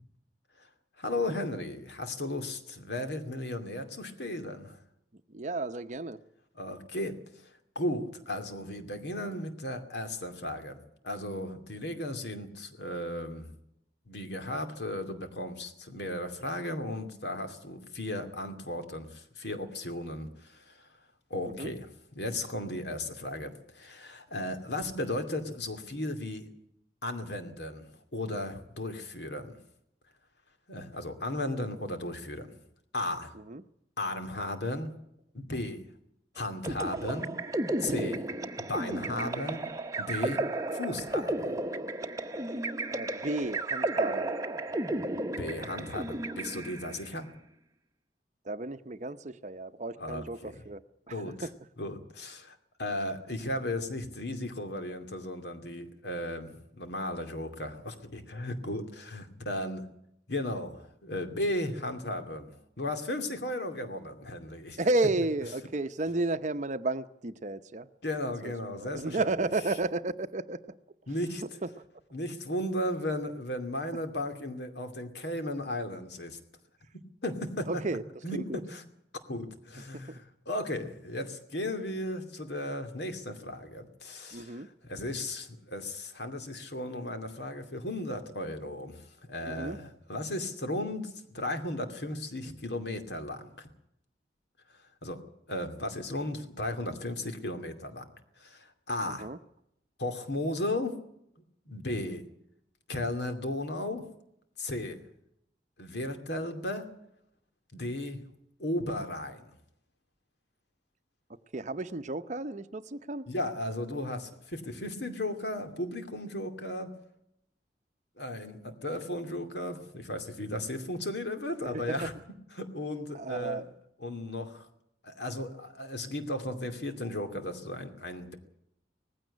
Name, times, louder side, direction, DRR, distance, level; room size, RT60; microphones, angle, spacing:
voice 1, 1.0-4.8 6.5-7.2 7.4-13.5 14.1-20.9 21.3-26.4 27.0-29.6 30.7-32.5 32.9-33.3 34.0-34.9 35.3-35.8 36.4-37.4 37.8-38.2 38.6-39.6 40.0-40.4 40.7-41.6 45.4-47.3 49.9-50.6 51.1-51.5 51.8-59.8 60.3-64.8 68.0-69.3 71.1-71.4 72.1-76.4 77.2-77.8 78.2-78.8 79.3-93.7 95.0-98.1 98.4-99.3 100.0-101.0 101.7-102.2 102.9-104.1 104.6-105.0 105.8-106.9 107.7-108.2 108.6-109.5 113.3-116.9 118.2-122.1 122.5-123.6 124.0-124.6 125.0-128.4, left 1 dB, 65° left, 7 dB, 2.6 m, -35 dB
voice 2, 5.3-6.2 21.6-21.7 33.5-33.6 42.9-44.3 48.5-50.8 51.1-51.2 64.8-67.9 68.4-70.6 71.6-71.7 77.7-78.0 78.3-78.6 84.3-84.7 89.4-89.8 99.1-99.4 111.5-113.2 121.6-121.8 123.1-123.6, right 2 dB, 40° right, 11 dB, 0.8 m, -32 dB
sound 1, 36.6-47.1, right 2 dB, 20° right, 1.0 m, -33 dB
19.0 x 15.5 x 9.8 m, 0.77 s
head